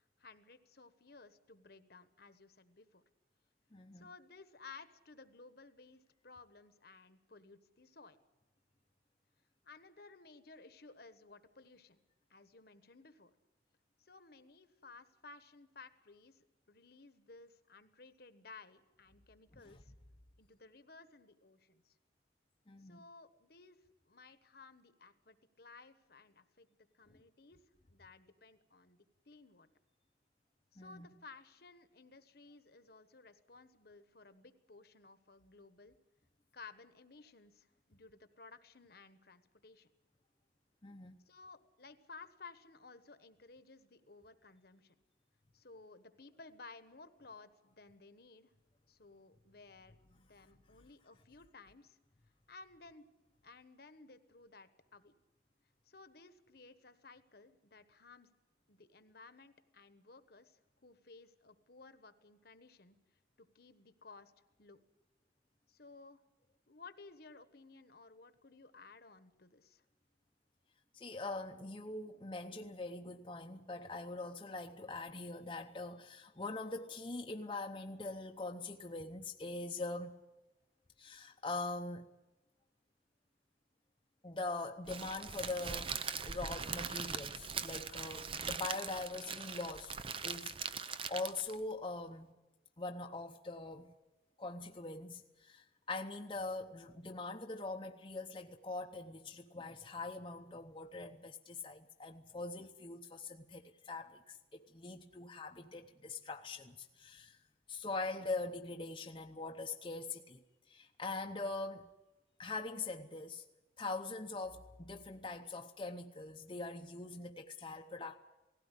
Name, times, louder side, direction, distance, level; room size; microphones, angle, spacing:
voice 1, 0.2-3.0 3.9-8.2 9.6-12.0 12.3-13.3 14.0-19.9 20.4-22.0 22.8-26.7 26.9-27.6 27.9-29.7 30.7-36.0 36.5-39.9 41.2-44.9 45.5-48.5 48.9-52.0 52.5-53.1 53.4-55.1 55.8-58.3 58.7-63.0 63.4-64.3 64.6-64.8 65.7-66.2 66.7-69.8, left 3 dB, 55° left, 1.2 m, -57 dB
voice 2, 3.7-4.0 22.7-23.0 30.8-31.1 40.8-41.2 70.9-80.2 81.0-82.1 84.2-86.0 86.2-90.0 90.2-92.3 92.8-93.9 94.4-107.4 107.7-110.4 110.7-111.9 112.4-113.4 113.8-118.2, left 3 dB, 25° left, 0.8 m, -43 dB
Crackle, 84.9-91.6, right 6 dB, 30° right, 0.6 m, -41 dB
18.5 x 16.0 x 10.0 m
head